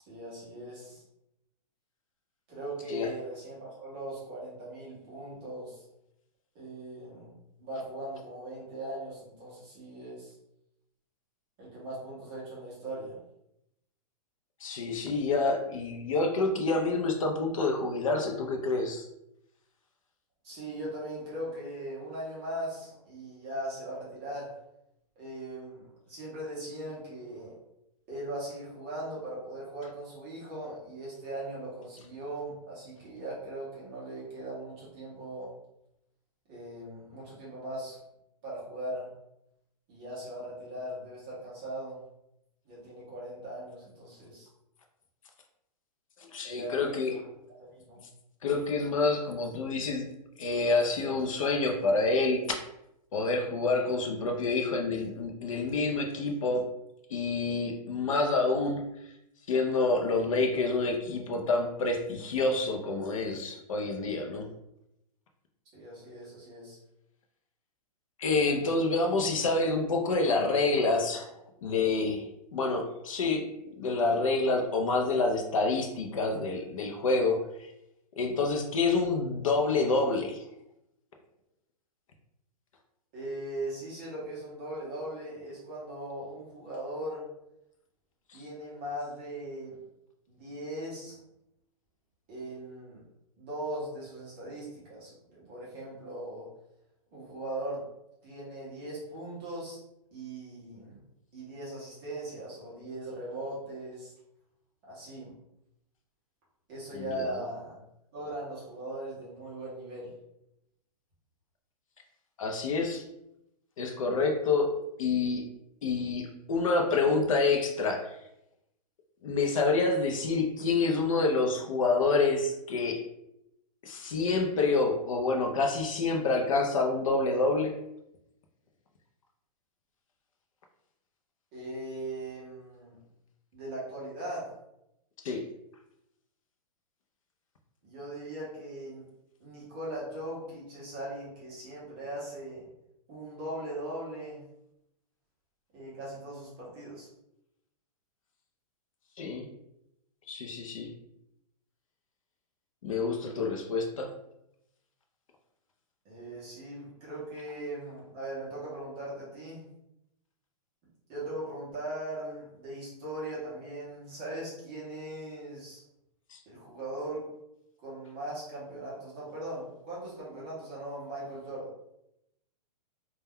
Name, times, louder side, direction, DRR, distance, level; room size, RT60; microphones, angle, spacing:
voice 1, 0.1-1.0 2.5-5.8 6.5-7.3 7.6-10.3 11.6-13.2 20.4-24.6 25.2-27.6 28.1-35.5 36.5-38.0 38.4-39.1 39.9-42.0 42.7-44.5 46.5-47.2 47.6-48.1 65.7-66.8 83.1-87.3 88.3-89.8 90.3-91.2 92.3-93.0 93.4-96.5 97.1-97.9 98.2-99.8 100.1-101.0 101.3-104.1 104.9-105.3 106.7-107.8 108.1-110.1 131.5-133.0 133.5-134.5 137.8-139.1 139.4-142.7 143.1-144.4 145.7-147.1 156.0-159.6 161.1-165.8 166.5-167.2 167.8-171.7, right 1 dB, 15° right, -7 dB, 0.5 m, -39 dB
voice 2, 14.6-19.1 46.2-47.1 48.4-50.1 50.4-52.4 53.1-56.7 57.1-58.8 59.5-64.5 68.2-71.3 71.6-72.2 72.5-73.5 73.8-77.7 78.2-80.4 88.3-88.4 106.9-107.4 112.4-113.0 113.8-114.7 115.0-115.4 115.8-118.2 119.2-123.0 123.8-127.7 135.2-135.4 149.2-149.5 150.3-150.9 152.8-154.1 166.3-166.4, left 3 dB, 55° left, 3 dB, 0.4 m, -28 dB
2.1 x 2.1 x 3.4 m, 0.83 s
hypercardioid pair, 175°, 20 cm